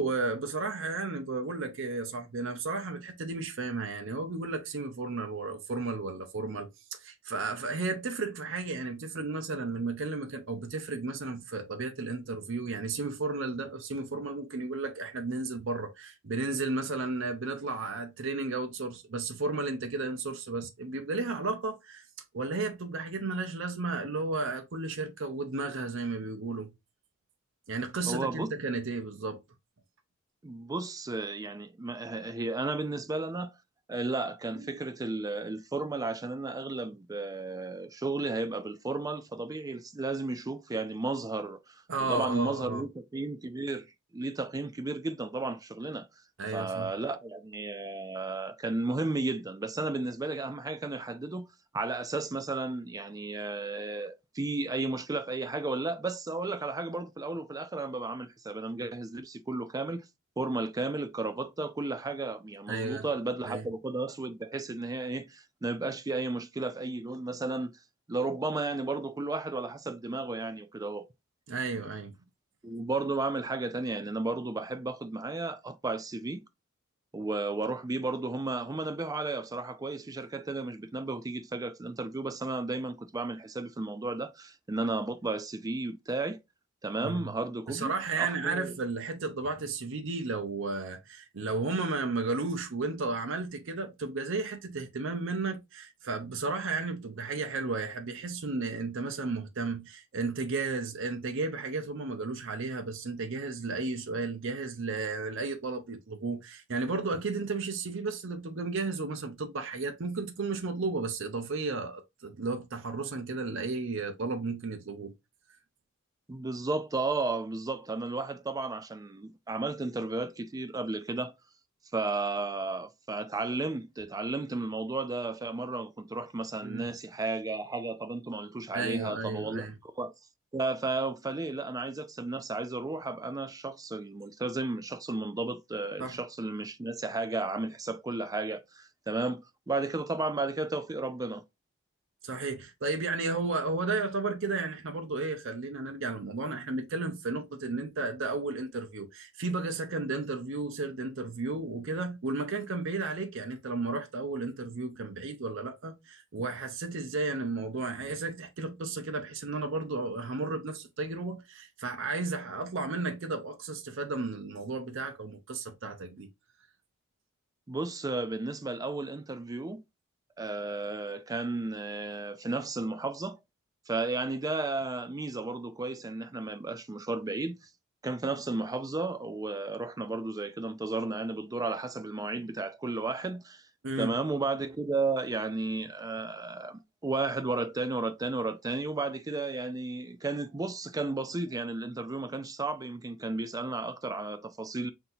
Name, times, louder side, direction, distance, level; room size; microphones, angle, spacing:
voice 1, 0.0-22.0 22.3-26.7 27.7-29.4 34.5-34.7 41.9-42.8 46.4-46.9 62.7-63.1 63.5-63.6 71.5-72.1 87.0-87.3 87.7-115.1 126.6-126.9 128.7-129.7 136.0-136.2 142.2-166.3 183.8-184.1, right 3 dB, 65° right, 0.7 m, -33 dB
voice 2, 28.0-28.5 30.4-33.5 33.9-43.9 44.1-46.1 46.5-51.5 51.7-60.1 60.4-67.7 68.1-71.1 72.6-76.4 77.1-86.4 86.8-88.7 116.3-121.3 121.9-130.1 130.5-141.4 167.7-169.8 170.4-173.4 173.9-177.7 178.0-183.6 184.0-194.9, right 3 dB, 15° right, 0.4 m, -33 dB
5.8 x 2.7 x 2.7 m
head